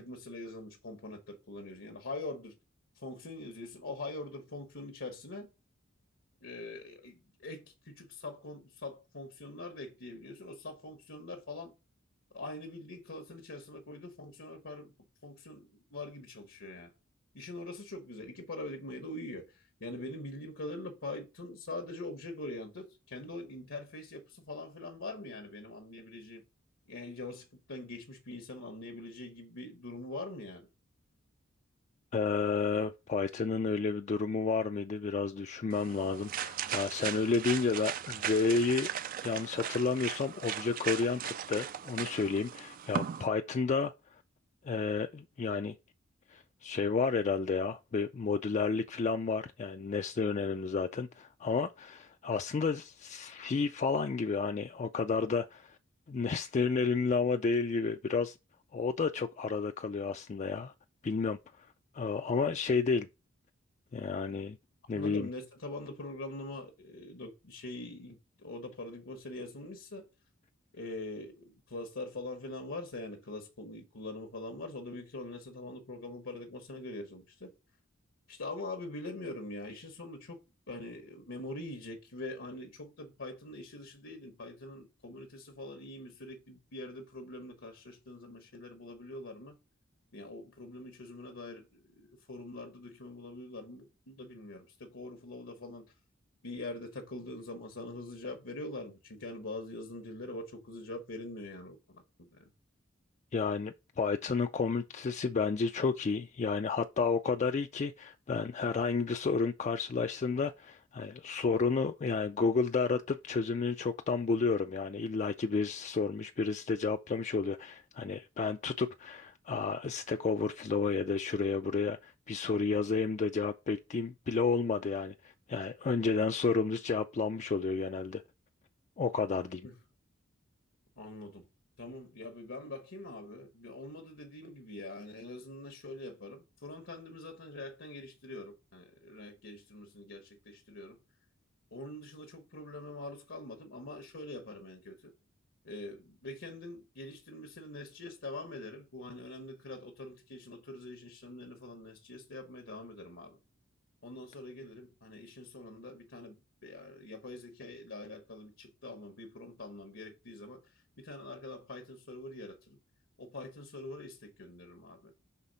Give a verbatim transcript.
mesela yazılmış komponentler kullanıyorsun. Yani high order fonksiyon yazıyorsun. O high order fonksiyonun içerisine e, ek küçük sub, sub fonksiyonlar da ekleyebiliyorsun. O sub fonksiyonlar falan aynı bildiğin class'ın içerisine koyduğu fonksiyonel fonksiyonlar gibi çalışıyor yani. İşin orası çok güzel. İki paradigmaya da uyuyor. Yani benim bildiğim kadarıyla Python sadece object oriented. Kendi o interface yapısı falan filan var mı yani benim anlayabileceğim? Yani JavaScript'ten geçmiş bir insanın anlayabileceği gibi bir durumu var mı yani? Ee, Python'ın öyle bir durumu var mıydı? Biraz düşünmem lazım. Ya sen öyle deyince ben V'yi yanlış hatırlamıyorsam object oriented'dı. Onu söyleyeyim. Ya Python'da e, yani şey var herhalde ya. Bir modülerlik falan var. Yani nesne önemli zaten. Ama aslında C falan gibi hani o kadar da nesne yönelimli ama değil gibi. Biraz o da çok arada kalıyor aslında ya. Bilmiyorum. Ee, Ama şey değil. Yani ne Anladım. bileyim. Nesne tabanlı programlama e, dok- şey orada paradigma seri yazılmışsa e, class'lar falan filan varsa yani class kul- kullanımı falan varsa o da büyük ihtimalle nesne tabanlı programlama paradigmasına göre yazılmıştır. İşte ama abi bilemiyorum ya. İşin sonunda çok hani memori yiyecek ve hani çok da Python'la işi dışı değilim. Python'ın komünitesi falan iyi mi? Sürekli bir yerde problemle karşılaştığın zaman şeyler bulabiliyorlar mı? Ya o problemin çözümüne dair e, forumlarda doküman bulabiliyorlar mı? Bunu da bilmiyorum. Stack Overflow'da falan bir yerde takıldığın zaman sana hızlı cevap veriyorlar mı? Çünkü hani bazı yazılım dilleri var çok hızlı cevap verilmiyor yani o konu hakkında yani. Yani Python'ın komünitesi bence çok iyi. Yani hatta o kadar iyi ki ben herhangi bir sorun karşılaştığımda hani sorunu yani Google'da aratıp çözümünü çoktan buluyorum. Yani illaki birisi sormuş, birisi de cevaplamış oluyor. Hani ben tutup aa, Stack Overflow'a ya da şuraya buraya bir soru yazayım da cevap bekleyeyim bile olmadı yani. Yani önceden sorumuz cevaplanmış oluyor genelde. O kadar diyeyim. Anladım. Tamam ya bir ben bakayım abi. Bir olmadı dediğim gibi yani en azından şöyle yaparım. Frontend'imi zaten React'ten geliştiriyorum. Yani React geliştirmesini gerçekleştiriyorum. Onun dışında çok probleme maruz kalmadım ama şöyle yaparım en kötü. Ee, backend'in geliştirmesini Nest.js devam ederim. Bu hani önemli C R U D, Authentication, Authorization işlemlerini falan Nest.js'te yapmaya devam ederim abi. Ondan sonra gelirim hani işin sonunda bir tane yani yapay zeka ile alakalı bir çıktı almam, bir prompt almam gerektiği zaman bir tane arkadan Python server yaratırım. O Python server'a istek gönderirim abi.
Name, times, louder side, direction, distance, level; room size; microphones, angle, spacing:
voice 1, 0.0-2.6 3.0-5.5 6.4-11.7 12.3-14.9 15.2-16.9 17.3-26.4 26.9-30.7 64.9-70.1 70.7-77.5 78.3-89.6 90.1-95.9 96.4-102.5 129.6-129.7 131.0-131.4 131.8-141.0 141.7-145.1 145.6-153.4 154.0-156.3 156.6-160.6 161.0-162.8 163.2-165.3, left 2 dB, 75° left, 1.1 m, -44 dB
voice 2, 32.1-38.9 39.2-43.9 44.6-45.7 46.3-55.8 56.1-58.4 58.7-60.7 61.0-61.7 61.9-63.1 63.9-64.6 64.9-65.3 103.3-128.2 129.0-129.7, left 4 dB, 35° left, 0.3 m, -31 dB
sound 1, 35.7-43.3, right 9 dB, 45° right, 0.3 m, -38 dB
5.7 x 3.5 x 5.1 m
head